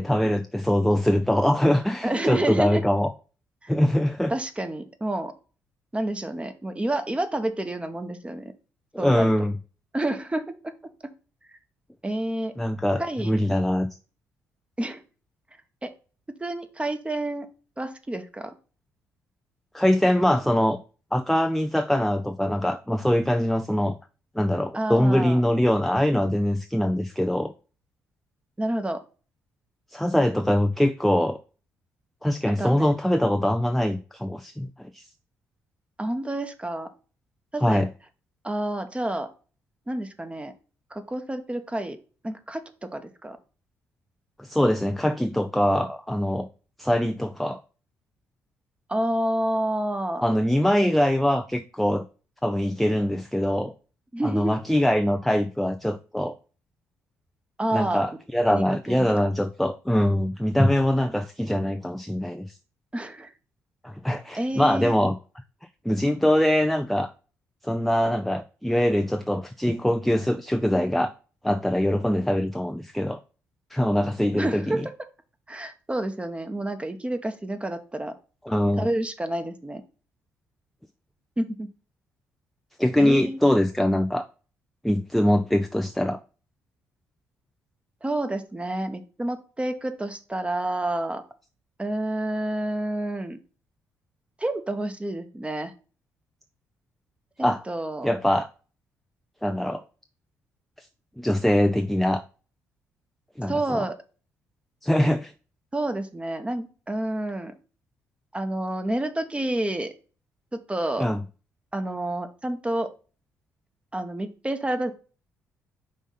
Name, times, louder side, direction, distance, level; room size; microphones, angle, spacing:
voice 1, 0.0-3.1 3.7-4.3 8.9-9.6 12.6-13.9 19.7-20.8 21.1-24.0 24.4-27.5 29.9-31.4 32.2-35.0 37.6-37.9 44.4-46.5 46.8-47.6 50.2-52.0 52.4-53.7 54.2-56.4 57.7-62.5 63.8-65.1 65.8-67.1 67.6-71.1 71.4-73.2 73.7-74.9 78.5-78.9 82.8-84.3 84.8-86.2 97.4-97.6 98.0-98.5 99.4-99.8 100.8-100.9 101.2-102.2 103.4-103.8 104.8-105.3 111.0-111.2, left 1 dB, ahead, 0.5 m, -23 dB
voice 2, 2.0-2.8 3.6-3.7 4.3-5.3 5.9-8.5 9.0-9.3 9.9-11.1 11.5-11.6 12.0-12.5 13.0-13.4 14.8-15.0 15.8-15.9 16.3-17.5 17.8-18.5 24.7-25.4 28.6-29.0 32.5-32.9 36.0-36.9 37.5-37.8 38.4-39.3 39.9-40.5 40.9-42.0 42.2-42.6 42.9-43.4 48.9-50.2 54.1-54.6 57.6-58.0 58.5-59.3 62.9-63.3 64.3-64.9 74.3-74.9 75.5-78.1 78.8-79.8 81.4-81.7 83.0-83.4 88.0-91.2 91.8-93.4 94.4-95.7 97.4-98.1 103.5-104.0 105.7-107.5 108.3-109.9 110.7-111.1 111.7-112.9 113.9-114.9, right 1 dB, 15° right, 1.1 m, -29 dB
5.5 x 3.7 x 5.5 m
hypercardioid pair, 45°, 7 cm